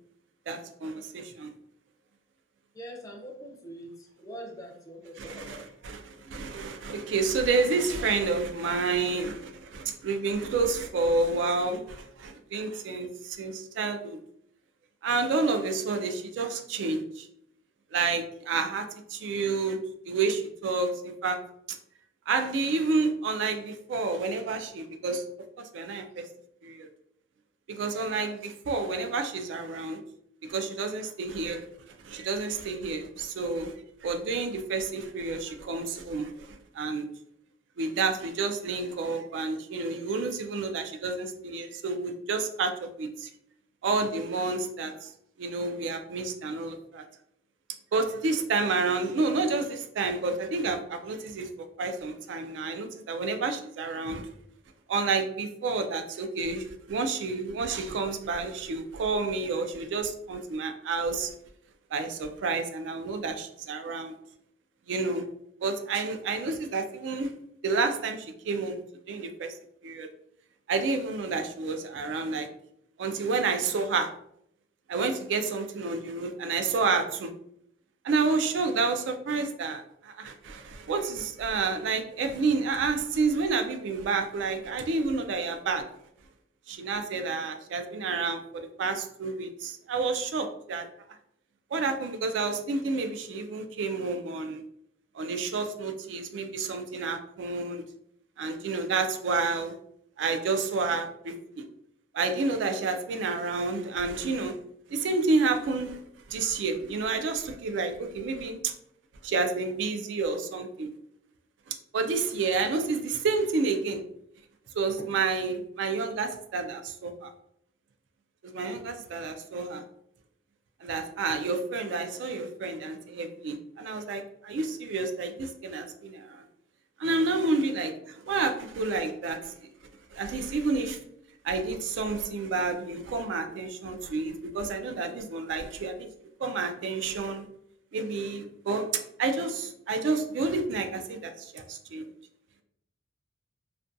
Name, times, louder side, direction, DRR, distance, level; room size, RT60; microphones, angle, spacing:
voice 1, 0.5-1.5 5.2-14.2 15.0-17.3 17.9-19.8 20.1-21.4 21.7-21.8 22.3-25.2 25.6-26.3 26.6-26.9 27.7-30.0 30.4-31.7 32.0-33.7 34.0-37.1 37.8-43.3 43.8-45.1 45.4-47.0 47.9-54.3 54.9-61.3 61.9-64.2 64.9-65.3 65.6-67.3 67.6-68.8 69.1-69.5 69.8-70.1 70.7-72.5 73.0-74.1 74.9-77.3 78.0-85.8 86.7-90.9 91.7-94.6 95.1-97.8 98.4-99.7 100.2-101.6 102.1-104.6 104.9-106.0 106.3-108.7 109.2-110.9 111.7-114.0 114.8-117.3 118.4-119.8 120.8-126.4 127.0-129.7 130.1-131.0 131.4-136.1 136.4-137.5 137.9-142.0, right 4 dB, 80° right, 7 dB, 0.3 m, -30 dB
voice 2, 2.7-5.6, equal, 20° left, 1 dB, 0.4 m, -43 dB
2.4 x 2.2 x 2.6 m, 0.72 s
head